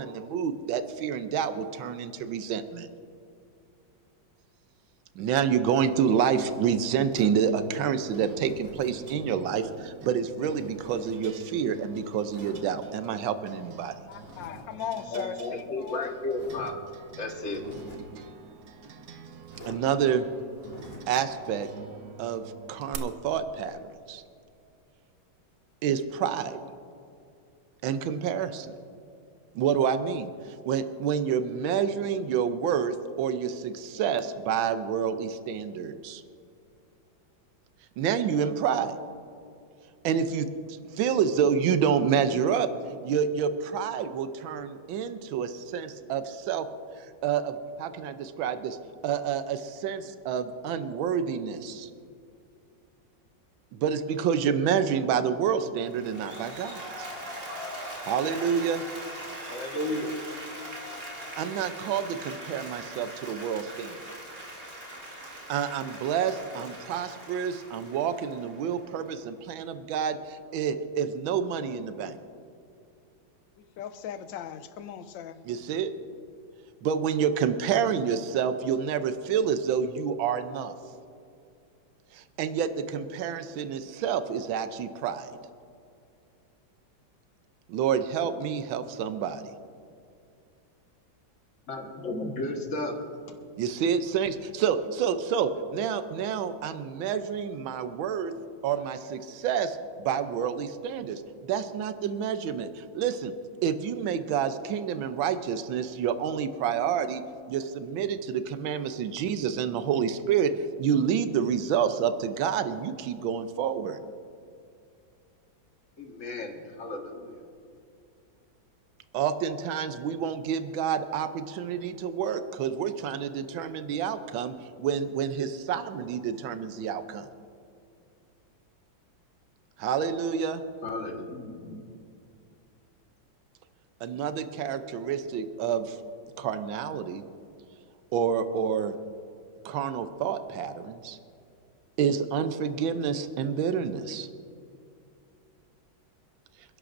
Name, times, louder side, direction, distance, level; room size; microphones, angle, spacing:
voice 1, 0.0-2.9 5.2-13.9 19.7-20.2 21.1-21.7 22.2-23.8 24.1-24.2 25.8-26.6 27.8-28.7 29.5-36.2 38.0-39.0 40.0-40.5 41.0-42.7 43.0-46.7 47.2-48.8 49.0-51.9 53.7-57.1 58.0-58.8 61.4-64.0 65.5-72.1 75.4-75.9 76.8-80.7 82.1-85.3 87.7-89.6 93.6-98.3 98.6-101.2 101.5-103.3 103.6-107.2 107.5-110.5 110.8-114.0 119.1-127.3 129.8-130.6 134.0-136.0 136.4-137.2 138.1-139.0 139.6-141.2 142.0-144.3, right 7 dB, 80° right, 1.5 m, -28 dB
Zipper (clothing), 5.7-7.4 8.0-9.1 9.5-11.7 12.3-12.6 14.1-14.6 14.9-15.0 15.7-15.8 16.3-16.8 17.3-18.1 19.4-19.8 20.5-21.1, left 1 dB, 20° left, 2.0 m, -49 dB
sound 1, 6.5-23.0, right 6 dB, 60° right, 1.1 m, -47 dB
voice 2, 14.1-16.1 73.6-75.4, left 9 dB, 75° left, 1.3 m, -38 dB
voice 3, 15.1-16.8 17.2-17.6 59.5-60.2 91.7-93.0 116.0-116.5 116.8-117.4 130.8-131.8, left 2 dB, 40° left, 1.7 m, -33 dB
Applause, 55.9-69.1, right 1 dB, 30° right, 2.0 m, -41 dB
27.5 x 11.0 x 2.6 m
omnidirectional pair, 2.2 m